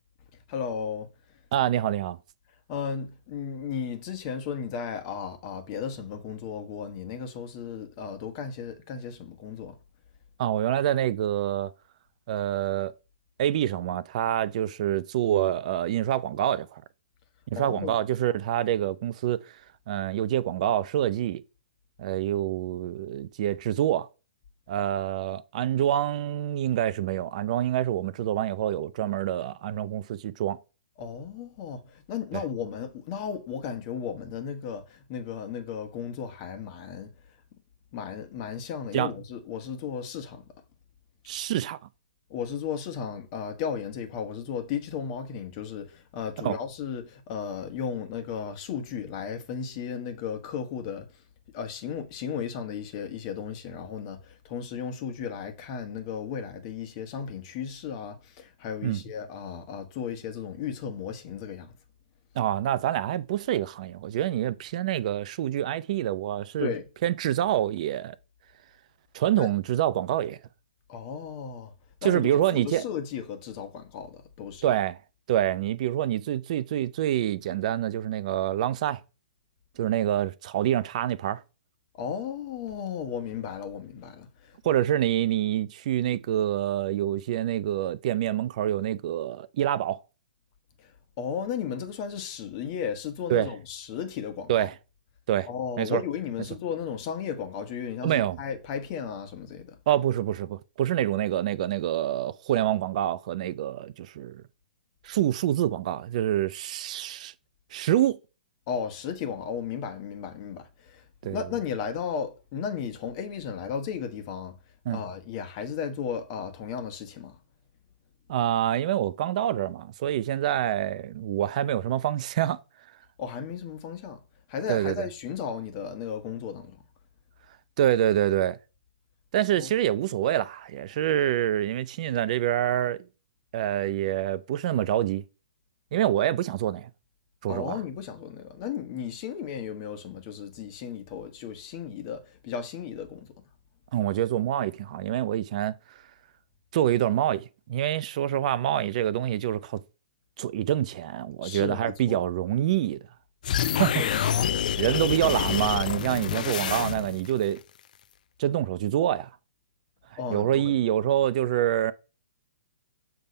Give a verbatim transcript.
Hello，啊，你好，你好。嗯，你你之前说你在啊啊别的省份工作过，你那个时候是呃都干些干些什么工作？啊，我原来在那个呃 A B 省嘛，他就是做呃印刷广告这块儿的。印刷广告哦就是他这个公司，嗯、又接广告设计，呃，又接制作，呃，安装应该是没有，安装应该是我们制作完以后有专门儿的安装公司去装。哦，那那对。我们那我感觉我们的那个那个那个工作还蛮蛮蛮像的，因为我是我是做市场的，市场。我是做市场呃调研这一块，我是做 digital marketing，就是呃主要哦。是呃用那个数据来分析那个客户的呃行为行为上的一些一些东西，然后呢，同时用数据来看那个未来的一些商品趋势啊，还有一嗯。些啊啊、呃呃做一些这种预测模型这个样子。啊，那咱俩还不是一个行业。我觉得你是偏那个数据 I T 的，我是对，偏制造业，传统制造广告业。哦，那就是比如我是负责说你见。设计和制造广告的，都是。对对，你比如说你最最最最简单的就是那个 lawn sign，就是那个草地上插那牌儿。哦，我明白了，我明白了。或者是你你去那个有些那个店面门口有那个易拉宝。哦，那你们这个算是实业，是做那种对实体的广告。对对，哦，没错儿我以为你们没错儿。是做那种商业广告，就有点像是没有。拍拍片啊什么之类的。哦，不是不是不不是那种那个那个那个互联网广告和那个就是数数字广告，就是实实物。哦，实体广告，我明白明白明白。对对对。那那你来到，那你从 A B 省来到这个地方嗯。啊、也还是在做啊、同样的事情吗？啊、因为我刚到这儿嘛，所以现在我还没有什么方向。哦，还没什么方向，还在还在对对对寻找你的那个工作当中。对对对对。但是其实也无所谓啦，也是因为亲戚在这边儿，呃，也不是那么着急，因为我也不想做那个，说实哦，话。你不想做那个，那你你心里面有没有什么就是自己心里头就心仪的比较心仪的工作呢？嗯，我觉得做贸易挺好，因为我以前做过一段贸易。因为说实话，贸易这个东西就是靠嘴挣钱，我觉是得还是比较没错，容易的。人都比较懒嘛，你像以前做广告那个，你就得真动手去做呀。有时候哦对，一有时候就是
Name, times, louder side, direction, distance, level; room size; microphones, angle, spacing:
voice 1, 0.5-1.1 2.7-9.7 17.5-17.9 31.0-37.1 37.9-40.5 42.3-51.1 51.5-61.8 66.6-66.8 69.4-69.5 70.9-71.7 72.0-74.7 81.9-84.6 90.8-90.9 91.2-94.7 95.5-99.7 108.7-114.6 114.9-117.4 123.2-124.2 124.5-126.8 129.6-129.7 137.5-143.3 151.4-152.2 153.9-154.7 160.2-160.8, left 7 dB, 40° left, 1.4 m, -35 dB
voice 2, 1.5-2.2 10.4-11.7 12.3-12.9 13.4-16.8 17.5-19.6 19.9-21.4 22.0-24.1 24.7-30.6 38.9-39.1 41.3-41.8 46.4-46.5 58.8-59.0 62.4-66.7 67.0-68.2 69.1-70.4 72.0-72.8 74.6-75.0 75.3-79.0 79.8-81.4 84.6-90.0 93.3-93.5 94.5-94.7 95.3-95.5 95.8-96.0 98.0-98.4 99.9-104.4 105.0-107.3 107.7-108.2 111.2-111.4 114.9-115.0 118.3-122.6 124.7-125.0 127.8-128.6 129.3-133.1 133.5-135.2 135.9-136.9 137.4-137.8 143.9-145.8 146.7-149.8 150.4-153.0 153.7-154.3 154.8-157.6 158.4-159.3 160.3-161.9, right 12 dB, 50° right, 0.5 m, -26 dB
sound 1, 153.4-157.3, left 9 dB, 60° left, 0.4 m, -27 dB
6.7 x 3.5 x 5.2 m
hypercardioid pair, 125°, 5 cm